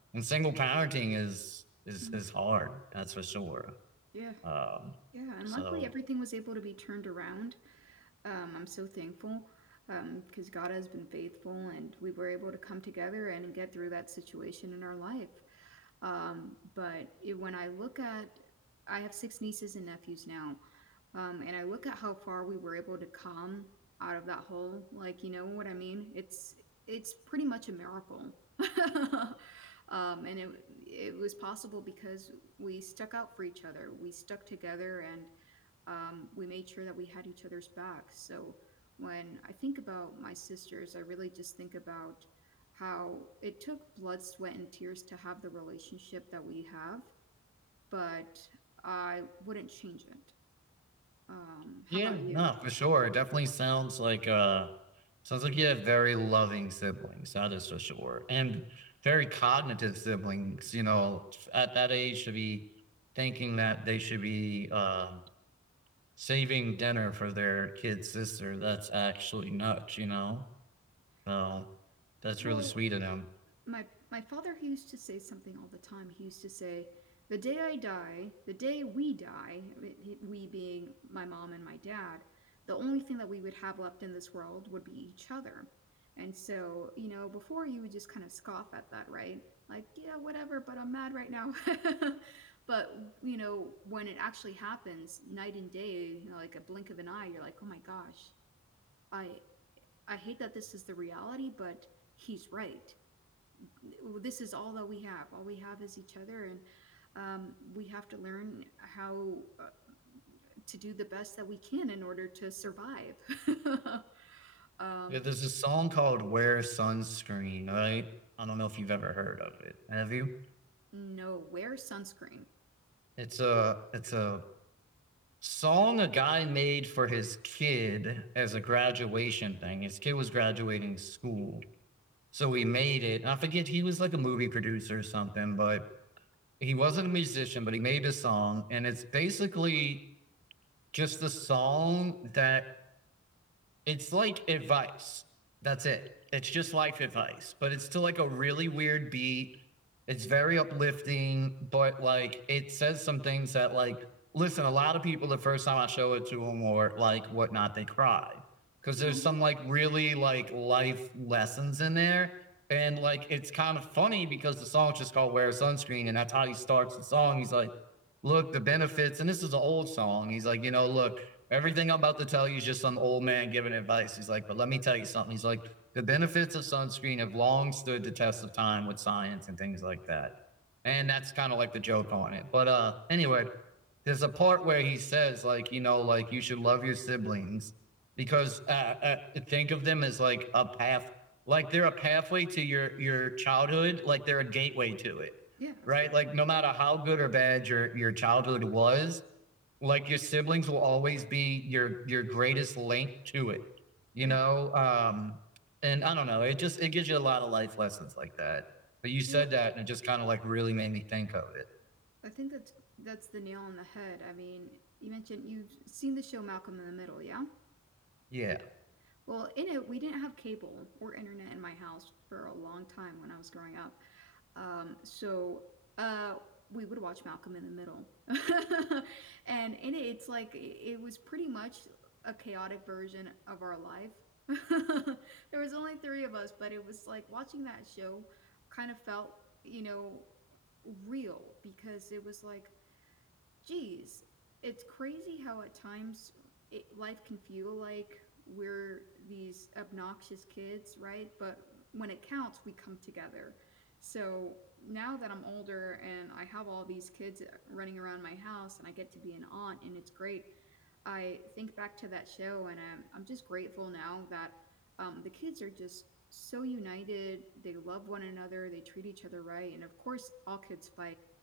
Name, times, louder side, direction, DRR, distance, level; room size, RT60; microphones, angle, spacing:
voice 1, 0.1-3.7 4.4-4.9 5.6-5.8 51.9-54.7 55.3-62.6 63.2-65.2 66.2-70.4 71.3-71.7 72.2-73.3 115.1-118.1 118.4-120.3 123.2-124.4 125.4-131.6 132.3-135.8 136.6-140.0 140.9-142.6 143.9-145.2 145.6-146.0 146.3-149.5 150.1-154.0 154.3-158.3 158.8-162.3 162.7-167.7 168.2-175.6 175.9-180.3 180.8-183.5 184.1-187.7 188.2-191.0 191.5-195.3 195.9-199.2 199.8-203.6 204.1-205.4 205.8-208.6 209.0-211.6 218.3-218.6, right 4 dB, 40° right, 13 dB, 1.7 m, -30 dB
voice 2, 2.0-2.3 4.1-4.4 5.1-18.5 18.9-23.7 24.0-26.5 26.9-38.5 39.0-42.2 42.7-47.0 47.9-48.5 48.8-50.2 51.3-52.6 72.4-72.8 73.7-76.9 77.3-85.7 86.2-89.4 89.7-98.3 99.1-99.4 100.1-101.8 102.2-102.8 103.6-109.7 110.1-110.4 110.7-115.3 120.9-122.5 159.0-159.4 195.6-195.9 204.2-204.4 209.3-209.5 212.2-212.7 213.0-217.5 219.3-225.6 226.0-226.4 226.7-232.0 232.2-234.1 234.5-239.3 239.6-240.2 240.8-242.6 243.6-244.2 244.6-246.4 246.7-260.4 261.0-264.5 265.0-266.0 266.3-271.1, right 3 dB, 70° right, 5 dB, 1.0 m, -41 dB
27.0 x 24.5 x 8.4 m, 0.81 s
head